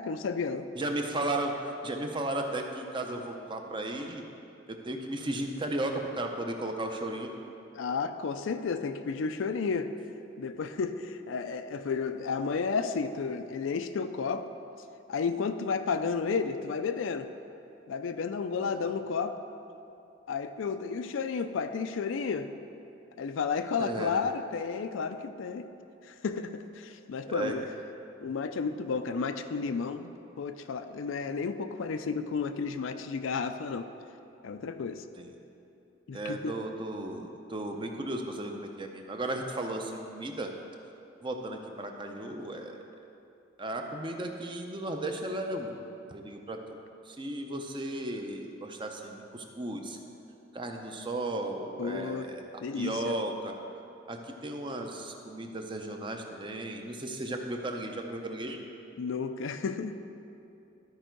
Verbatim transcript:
Eu não sabia, não. Já me falaram, já me falaram até que caso eu vá pra aí, eu tenho que me fingir de carioca pro cara poder colocar o chorinho. Ah, com certeza, tem que pedir o chorinho. Depois, é, é, a mãe é assim, tu, ele enche teu copo, aí enquanto tu vai pagando ele, tu vai bebendo. Vai bebendo, dá um goladão no copo. Aí pergunta, e o chorinho, pai? Tem chorinho? Aí ele vai lá e cola, é. Claro, tem, claro que tem. Mas, pô, é. O mate é muito bom, cara. Mate com limão, vou te falar, não é nem um pouco parecido com aqueles mates de garrafa, não. É outra coisa. É, tô, tô, tô bem curioso pra saber como é que é mesmo. Agora a gente falou assim, comida, voltando aqui para Aracaju, é, a comida aqui do Nordeste ela é um, eu digo pra tu. Se você gostar assim de cuscuz, carne do sol, oh, é, tapioca, aqui tem umas comidas regionais também. Não sei se você já comeu caranguejo, já comeu caranguejo? Nunca.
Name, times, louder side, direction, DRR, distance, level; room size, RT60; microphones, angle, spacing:
voice 1, 0.0-0.7 7.7-9.9 10.4-14.4 15.1-17.3 17.9-19.3 20.3-22.5 23.2-25.7 26.1-27.6 28.2-33.9 34.4-35.0 36.1-36.6 51.8-52.3 52.6-53.1 59.0-59.9, left 5 dB, 85° left, 9 dB, 0.4 m, -32 dB
voice 2, 0.7-4.2 4.7-7.3 18.6-18.9 23.8-24.2 27.2-27.5 35.2-35.4 36.1-40.5 41.2-42.8 43.6-45.8 46.1-46.8 47.0-50.0 50.5-52.4 52.7-53.6 54.1-58.6, right 1 dB, 25° right, 3 dB, 0.6 m, -35 dB
12.5 x 4.5 x 4.5 m, 2.8 s
head